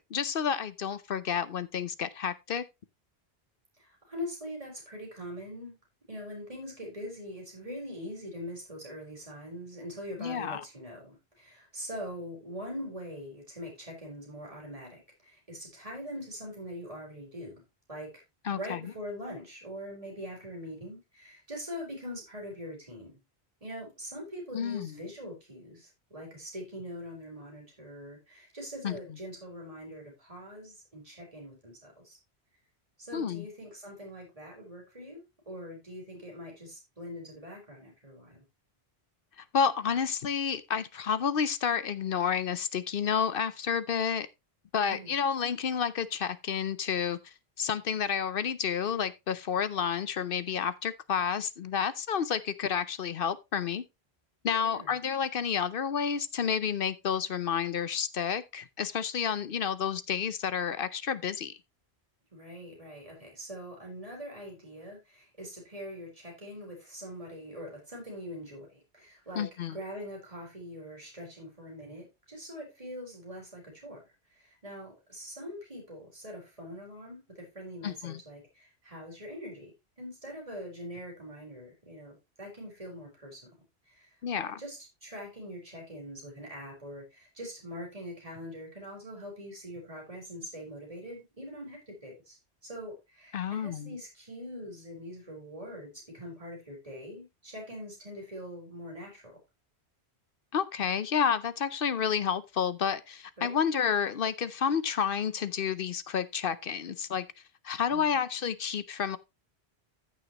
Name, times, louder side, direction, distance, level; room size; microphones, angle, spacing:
voice 1, 0.1-2.6 10.2-10.6 18.4-18.8 24.5-24.9 28.8-29.0 33.1-33.5 39.4-44.3 44.7-53.8 54.4-61.5 69.4-69.8 77.8-78.2 84.2-84.6 93.3-93.9 100.5-107.2 107.6-109.2, left 7 dB, 60° left, 0.8 m, -30 dB
voice 2, 3.8-5.8 6.1-17.6 17.9-18.2 18.5-23.2 23.6-32.2 33.0-38.4 44.9-45.2 54.5-54.9 62.3-69.5 69.7-79.7 80.0-83.5 83.8-99.4 103.4-103.6 107.9-108.2, equal, 35° right, 4.3 m, -43 dB
14.5 x 6.3 x 2.9 m
omnidirectional pair, 1.1 m